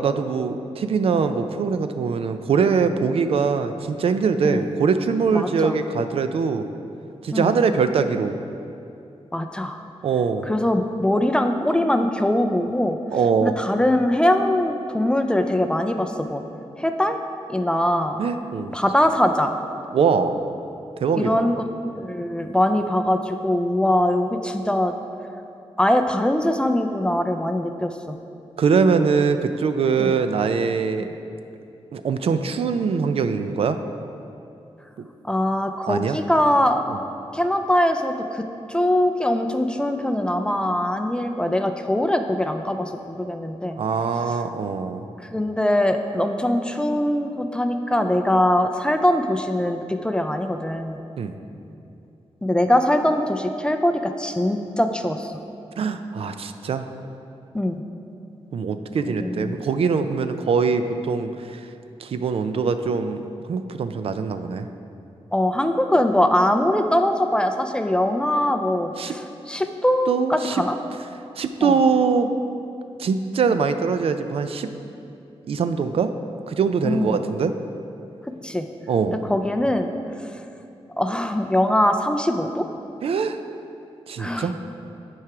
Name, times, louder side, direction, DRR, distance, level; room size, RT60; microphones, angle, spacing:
voice 1, 0.0-6.7 7.2-8.3 10.0-10.5 13.1-13.6 18.2-18.8 19.9-20.4 21.0-21.5 28.6-31.1 31.9-33.8 35.9-36.2 36.9-37.0 43.7-45.0 51.2-51.4 55.8-56.9 58.5-61.7 62.0-64.7 69.0-69.2 70.1-70.6 71.4-72.3 73.0-74.7 75.5-76.1 76.5-77.5 78.9-79.2 83.0-83.4 84.1-84.5, right 5 dB, 65° right, 9 dB, 0.4 m, -22 dB
voice 2, 5.3-5.8 7.3-7.6 9.3-9.8 10.5-13.0 13.4-16.4 16.8-17.2 17.5-18.2 18.7-19.6 21.2-21.5 22.0-24.9 25.8-28.2 30.0-30.2 35.2-36.8 37.3-43.8 45.2-51.0 52.4-55.3 57.5-57.8 59.2-59.6 65.3-70.7 71.6-71.8 76.8-77.2 78.4-78.6 79.3-79.9 80.2-80.4 81.0-82.7 84.2-84.6, left 1 dB, 10° left, 6 dB, 0.3 m, -22 dB
10.5 x 4.7 x 4.8 m, 2.7 s
wide cardioid pair, 165°, 11 cm